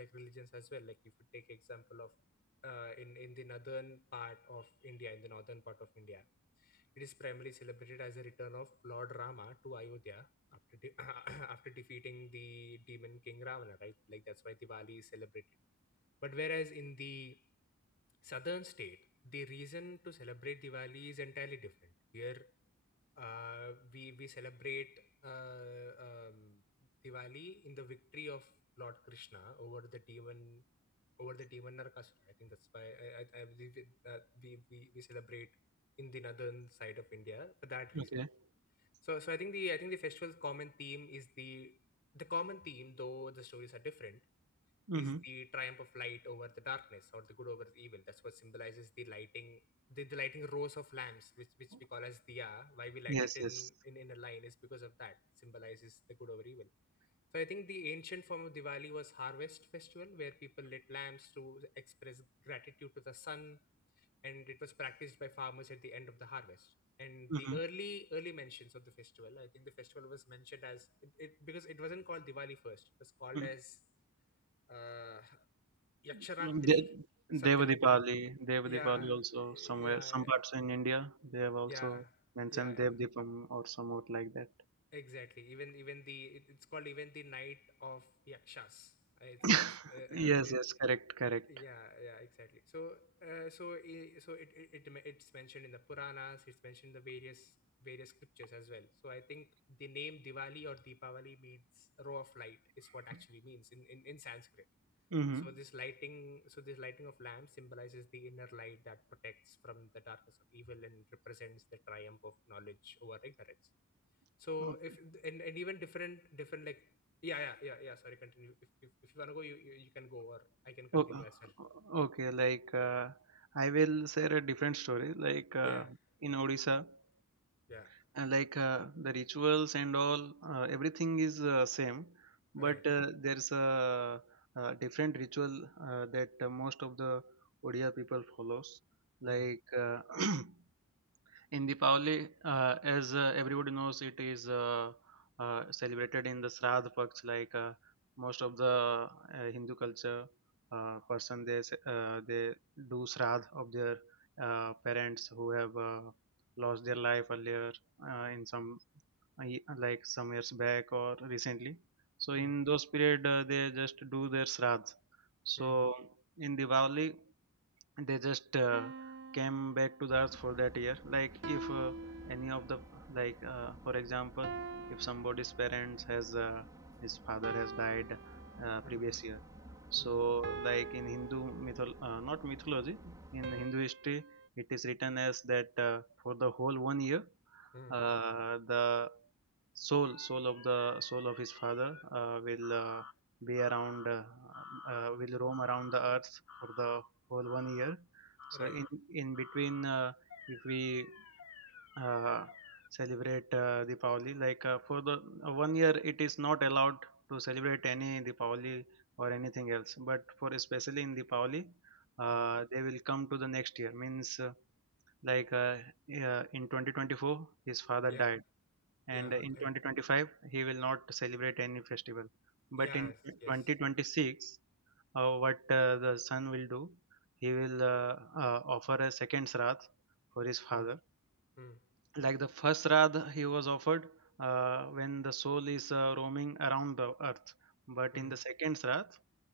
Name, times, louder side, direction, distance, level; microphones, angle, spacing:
voice 1, 0.0-2.1 2.6-6.3 6.6-15.4 16.2-17.4 18.2-22.5 23.2-26.7 27.0-30.6 31.2-35.6 36.0-38.1 39.0-41.8 42.1-44.2 44.9-49.6 49.9-56.7 57.3-63.6 64.2-66.7 67.0-73.8 74.7-75.4 76.0-76.9 77.3-78.0 78.6-79.2 79.5-80.3 81.7-82.1 82.5-82.9 84.9-88.9 89.2-89.5 89.9-90.6 91.5-97.5 97.8-104.6 105.4-113.5 114.4-116.9 117.2-121.3 125.6-125.9 127.7-128.0 132.6-132.8 139.3-139.5 162.4-162.6 165.6-165.8 178.8-179.1 180.0-180.2 187.7-188.0 198.5-198.9 212.3-212.5 218.1-218.3 219.1-219.7 222.8-223.6 230.7-230.9 231.6-231.9 238.1-238.4, left 3 dB, 45° left, 5.0 m, -47 dB
voice 2, 37.9-38.3 44.9-45.2 53.1-53.7 67.3-67.6 73.3-73.5 76.4-76.9 77.3-82.0 82.4-84.5 89.4-91.5 105.1-105.5 114.6-114.7 120.9-121.3 121.6-123.1 123.5-125.9 126.2-127.0 128.1-132.1 132.5-134.2 134.5-137.3 137.6-138.8 139.2-140.5 141.5-145.0 145.4-147.8 148.2-150.3 150.7-154.1 154.4-156.1 156.6-158.8 159.4-161.8 162.2-165.0 165.5-166.1 166.4-167.2 168.0-169.0 169.3-174.5 174.9-176.7 177.0-178.2 178.6-179.4 179.9-184.3 184.6-189.2 189.8-193.1 193.4-198.3 198.6-200.2 200.5-201.2 202.0-202.5 203.0-211.7 212.2-214.5 215.2-218.4 219.1-222.3 222.7-223.1 223.5-224.6 225.1-226.9 227.4-229.9 230.4-231.0 232.1-237.4 237.9-239.2, right 4 dB, 85° right, 1.3 m, -34 dB
sound 1, 168.7-170.4 171.4-172.9 174.4-176.1 177.4-178.9 180.4-182.2 183.4-184.5, right 4 dB, 50° right, 1.0 m, -45 dB
sound 2, 170.1-183.7, equal, 15° right, 3.7 m, -54 dB
sound 3, 190.0-192.0 192.6-193.1 193.6-194.1 194.5-195.1 195.5-196.0 196.5-197.0 197.4-197.9 198.4-198.9 199.3-199.9 200.3-202.9, left 6 dB, 85° left, 1.3 m, -52 dB
head